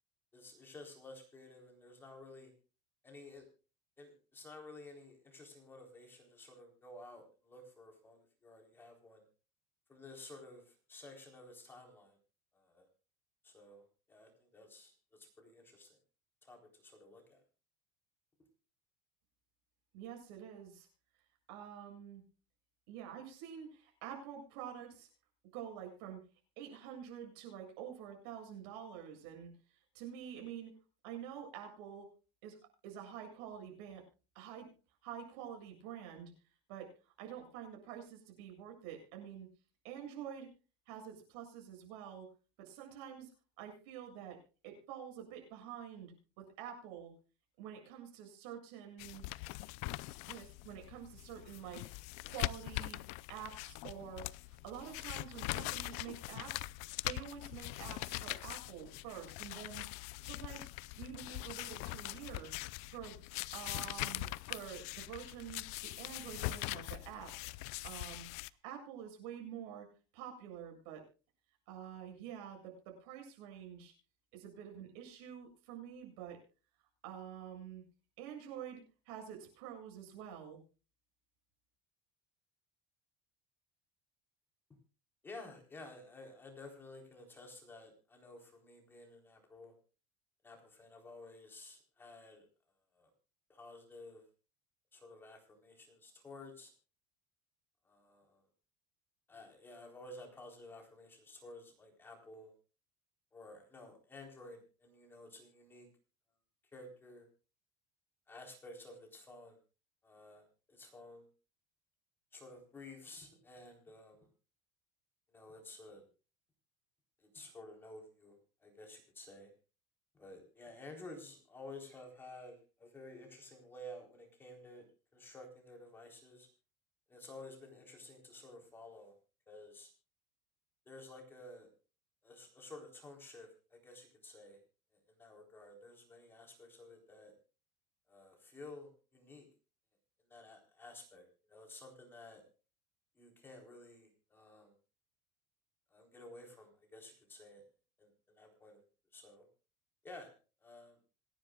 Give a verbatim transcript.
It's it's just less creative, and there's not really any. It, it it's not really any interesting motivation to sort of go out and look for a phone if you already have one from this sort of section of its timeline. Uh, so yeah, I think that's that's a pretty interesting topic to sort of look at. Yes, it is. Um, yeah, I've seen Apple products go like from eight hundred to like over a thousand dollars, and to me, I mean, I know Apple is is a high quality band, high high quality brand, but I don't find the prices to be worth it. I mean, Android has its pluses as well, but sometimes I feel that it falls a bit behind with Apple when it comes to certain when it, when it comes to certain like quality apps, or a lot of times when companies make apps, they always make apps for Apple first, and then sometimes you even need to wait a few years for um for the version, the Android version of the app. Um, Apple is way more popular, but uh, yeah, the the price range is a bit of an issue for me, but um, Android has its pros as well. Yeah, yeah, I, I definitely can attest to that. I know for me being an Apple an Apple fan, I've always had uh, positive sort of affirmations towards. Uh, uh, yeah, I've always had positive affirmations towards like Apple or no Android, and you know it's a unique uh, character aspects of its phone. Uh, its phone sort of briefs and um, you know it's a it's sort of no view, I guess you could say. But yeah, Androids always have had a very interesting layout when it came to constructing their devices, and it's always been interesting to sort of follow because there's like a, a, s- a sort of tone shift, I guess you could say, in, in that regard. There's many aspects of it that uh, feel unique in that a- aspect. You know, it's something that you can't really um, um, get away from, I guess you could say, in, in that point of view. So, yeah, um,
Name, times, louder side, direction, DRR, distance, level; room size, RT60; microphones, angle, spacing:
voice 1, 0.3-2.5 3.0-3.4 4.0-9.2 9.9-12.2 12.5-12.9 13.4-16.0 16.4-17.4 85.2-89.7 90.4-92.5 92.9-93.1 93.5-94.2 94.9-96.7 97.8-98.4 99.3-102.5 103.3-105.9 106.7-107.3 108.3-109.6 110.0-111.3 112.3-114.3 115.3-116.1 117.2-119.5 120.1-124.9 125.1-126.5 127.1-129.1 129.5-129.9 130.9-131.7 132.2-134.6 134.9-137.3 138.1-139.5 140.3-142.4 143.2-144.7 145.9-147.6 148.0-148.8 149.1-149.5 150.0-150.3 150.6-151.0, left 2 dB, 15° left, 3 dB, 3.9 m, -53 dB
voice 2, 19.9-20.9 21.5-22.2 22.9-25.1 25.5-26.2 26.6-29.6 29.9-30.7 31.0-32.1 32.4-32.6 32.8-34.0 34.3-34.7 35.0-36.3 36.7-36.9 37.2-39.5 39.8-40.5 40.9-42.3 42.6-43.3 43.6-47.1 47.6-49.2 50.3-51.9 52.3-53.0 53.3-54.3 54.6-56.7 57.0-59.9 60.2-60.7 61.0-62.5 62.9-63.2 63.5-67.3 67.8-69.9 70.1-71.0 71.7-73.9 74.3-76.4 77.0-77.8 78.2-80.6, right 9 dB, 75° right, 3 dB, 7.5 m, -48 dB
sound 1, 49.0-68.5, left 19 dB, 65° left, 0.5 m, -42 dB
26.5 x 10.5 x 2.4 m, 0.33 s
cardioid pair, 140°, 12 cm